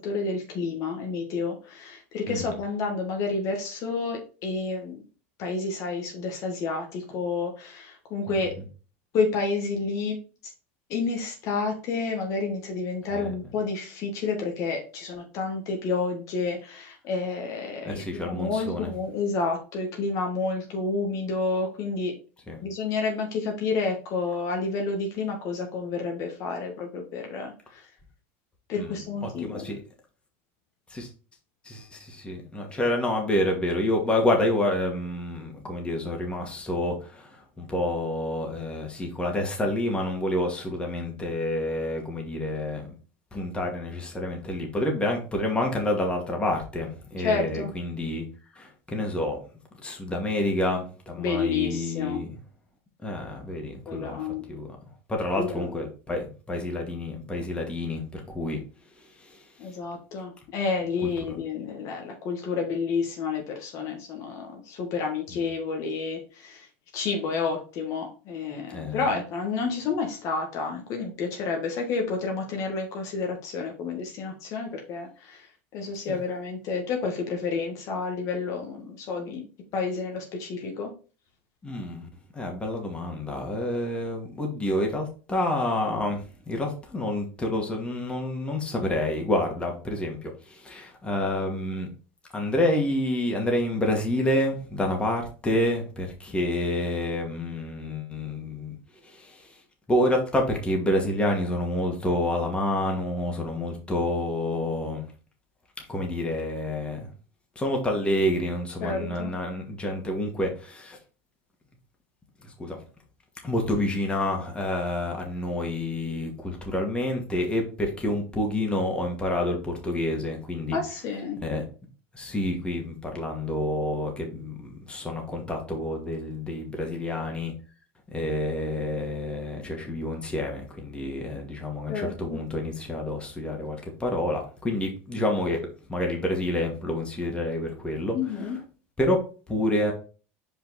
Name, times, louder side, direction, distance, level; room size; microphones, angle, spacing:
voice 1, 0.0-5.0 5.4-8.5 9.1-10.2 10.9-22.1 22.6-27.8 28.7-29.7 47.2-47.7 51.2-52.2 53.9-54.4 55.4-55.8 59.6-66.7 66.9-75.5 75.7-79.4 79.7-80.9 108.8-109.3 120.7-121.4 131.9-132.4 138.1-138.6, left 4 dB, 55° left, 1.7 m, -30 dB
voice 2, 17.8-18.9 22.5-22.6 28.8-29.8 30.9-31.1 31.7-42.9 43.3-48.2 48.6-49.4 49.8-52.3 53.0-54.2 54.5-54.7 55.1-58.6 59.2-59.4 61.0-61.4 65.3-65.4 68.7-69.1 76.1-76.2 81.6-91.9 92.3-98.8 99.0-99.5 99.9-105.1 105.9-107.1 107.6-111.0 112.4-112.8 113.4-120.8 121.4-121.6 122.1-127.5 128.1-135.6 135.9-138.2 139.0-139.2 139.5-139.9, left 1 dB, 15° left, 2.3 m, -28 dB
5.2 x 5.0 x 4.1 m
supercardioid pair, 105°, 7 cm